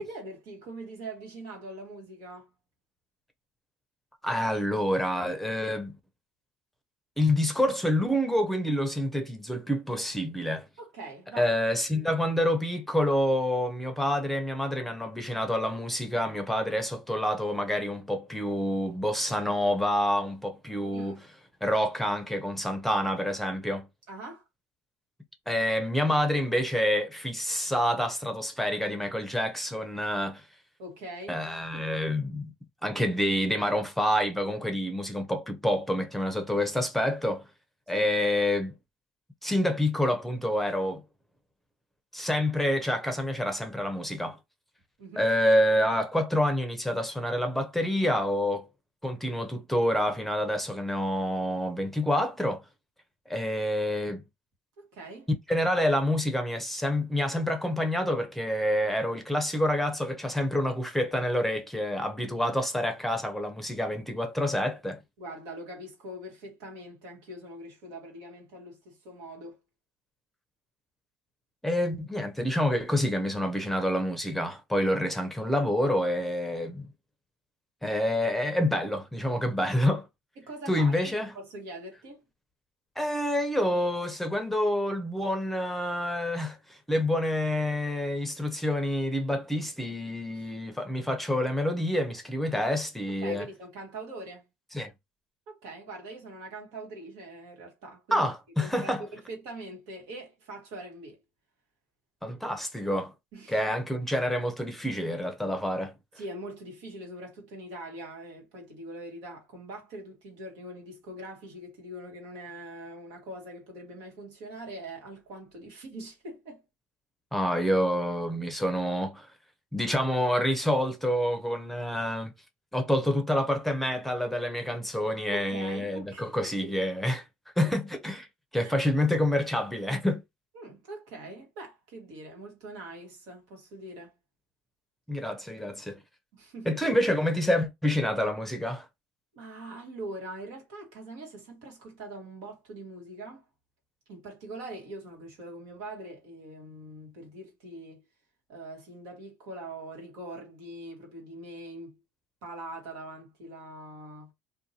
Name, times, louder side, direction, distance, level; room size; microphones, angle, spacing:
voice 1, 0.0-2.5 10.8-11.6 20.8-21.3 24.1-24.4 30.8-31.4 31.7-31.8 37.9-38.1 45.0-45.3 54.8-55.3 65.2-69.6 80.4-82.3 93.2-94.4 95.5-98.3 98.6-101.2 103.3-103.8 106.2-116.6 125.3-126.7 128.6-128.7 129.3-129.5 130.5-134.1 136.3-136.8 139.3-143.4 144.1-148.0 148.5-152.0 152.4-154.3, right 1 dB, 80° right, 1.2 m, -43 dB
voice 2, 4.2-5.9 7.2-10.6 11.4-21.2 21.6-23.9 25.5-30.4 31.3-32.5 32.8-37.4 37.9-38.7 39.4-41.0 42.1-44.4 45.2-48.7 49.0-52.6 53.3-54.2 55.5-65.0 71.6-76.9 77.8-80.1 80.7-81.3 83.0-93.5 94.7-94.9 98.1-99.1 102.2-103.1 103.5-105.9 117.3-119.3 119.7-122.3 122.7-127.2 127.6-128.3 128.5-130.2 135.1-136.0 136.7-138.9, left 1 dB, 5° left, 0.7 m, -27 dB
2.6 x 2.2 x 2.8 m
supercardioid pair, 85°, 6 cm